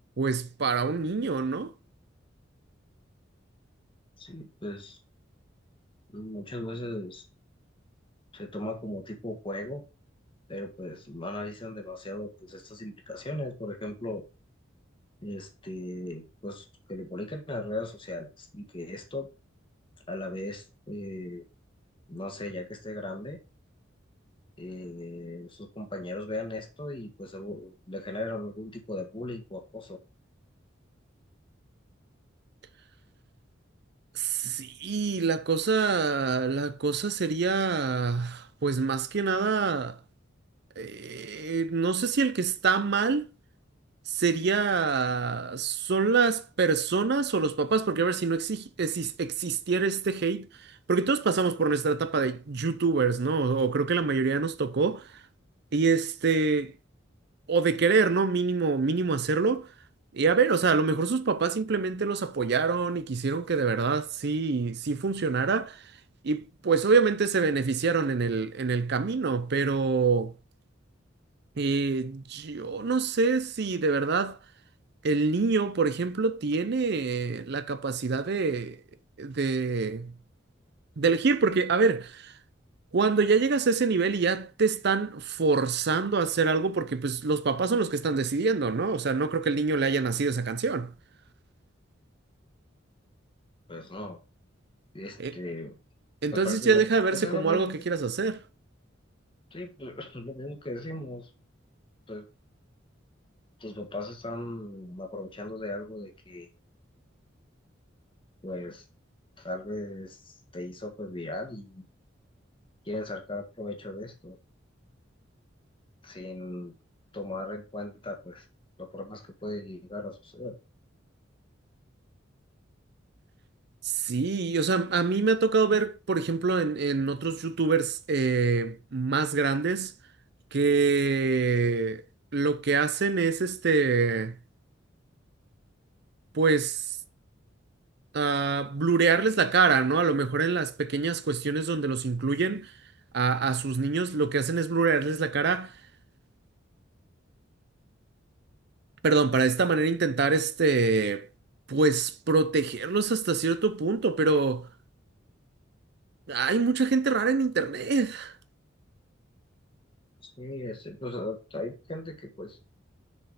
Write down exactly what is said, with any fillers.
Pues para un niño, ¿no? Sí, pues muchas veces se toma como tipo juego, pero pues no analizan demasiado pues estas implicaciones. Por ejemplo, este, pues que le publican en las redes sociales y que esto a la vez, eh, no sé, ya que esté grande, eh, sus compañeros vean esto y pues algo- le generan algún tipo de bullying o acoso. Sí, la cosa, la cosa sería, pues más que nada, eh, no sé si el que está mal sería, son las personas o los papás, porque a ver si no exi- exis- existiera este hate, porque todos pasamos por nuestra etapa de YouTubers, ¿no? O creo que la mayoría nos tocó, y este, o de querer, ¿no? Mínimo, mínimo hacerlo. Y a ver, o sea, a lo mejor sus papás simplemente los apoyaron y quisieron que de verdad sí, sí funcionara. Y pues obviamente se beneficiaron en el, en el camino, pero eh, yo no sé si de verdad el niño, por ejemplo, tiene la capacidad de, de, de elegir, porque, a ver, cuando ya llegas a ese nivel y ya te están forzando a hacer algo, porque pues los papás son los que están decidiendo, ¿no? O sea, no creo que el niño le haya nacido esa canción. Pues no, Eh, este, entonces aparte ya lo, deja de pues verse es lo como algo que mismo, quieras hacer. sí, pues, lo mismo que decimos, pues tus papás están aprovechando de algo de que pues tal vez te hizo pues viral y quieren sacar provecho de esto sin tomar en cuenta pues los problemas que puede llegar a suceder. Sí, o sea, a mí me ha tocado ver, por ejemplo, en, en otros youtubers eh, más grandes que lo que hacen es este, pues ah, blurearles la cara, ¿no? A lo mejor en las pequeñas cuestiones donde los incluyen a, a sus niños, lo que hacen es blurearles la cara, perdón, para de esta manera intentar, este, pues protegerlos hasta cierto punto, pero hay mucha gente rara en internet. Sí, este, pues hay gente que pues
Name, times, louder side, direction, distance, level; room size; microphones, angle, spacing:
voice 1, 0.2-1.7 34.1-40.0 40.8-43.3 44.1-50.5 50.9-55.1 55.7-56.7 57.5-59.7 60.1-65.8 66.2-70.3 71.6-74.4 75.0-78.8 79.2-80.1 81.0-82.3 82.9-90.9 95.2-95.3 96.2-98.4 123.8-129.9 130.5-132.0 132.3-134.3 136.3-137.0 138.1-142.7 143.1-145.7 149.0-151.3 151.7-154.7 156.3-158.3, right 4 dB, 60° right, 0.6 m, -25 dB
voice 2, 4.2-5.0 6.1-7.3 8.3-9.8 10.5-14.2 15.2-19.3 20.1-21.4 22.1-23.4 24.6-30.0 93.7-94.2 94.9-95.8 96.3-96.8 97.1-97.7 99.5-101.3 102.1-102.3 103.6-106.5 108.4-108.8 109.4-111.8 112.8-114.4 116.0-116.7 117.1-118.4 118.8-120.5 160.2-162.6, left 1 dB, 25° left, 1.5 m, -37 dB
6.8 x 4.8 x 5.0 m
head